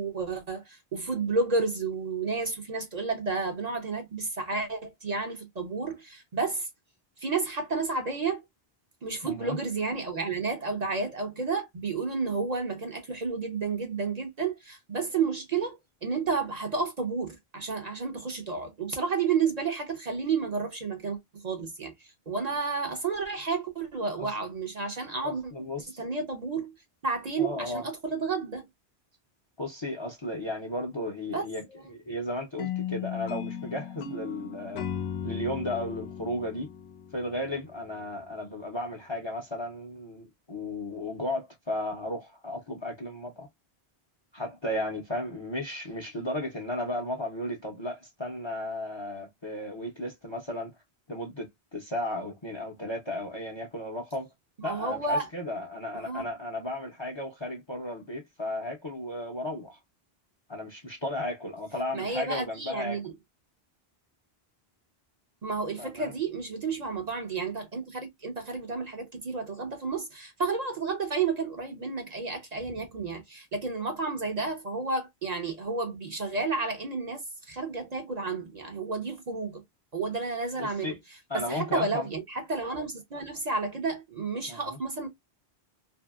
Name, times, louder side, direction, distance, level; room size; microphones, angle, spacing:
voice 1, 0.0-6.7 7.2-8.4 9.0-21.9 22.3-25.5 26.0-26.7 27.0-28.7 31.3-31.4 31.7-31.8 54.6-55.3 55.9-56.2 61.9-63.1 65.4-79.6 79.9-85.1, right 4 dB, 45° right, 0.7 m, -31 dB
voice 2, 9.2-9.6 24.2-24.3 25.2-26.1 27.4-27.9 29.6-34.9 35.2-36.7 37.1-43.5 44.3-50.7 51.1-54.3 54.6-59.8 60.5-63.0 65.8-66.1 80.6-81.0 81.3-82.1 84.5-84.8, left 1 dB, 35° left, 0.6 m, -34 dB
sound 1, 32.6-37.7, left 8 dB, 90° left, 0.8 m, -36 dB
2.7 x 2.7 x 2.2 m
omnidirectional pair, 1.0 m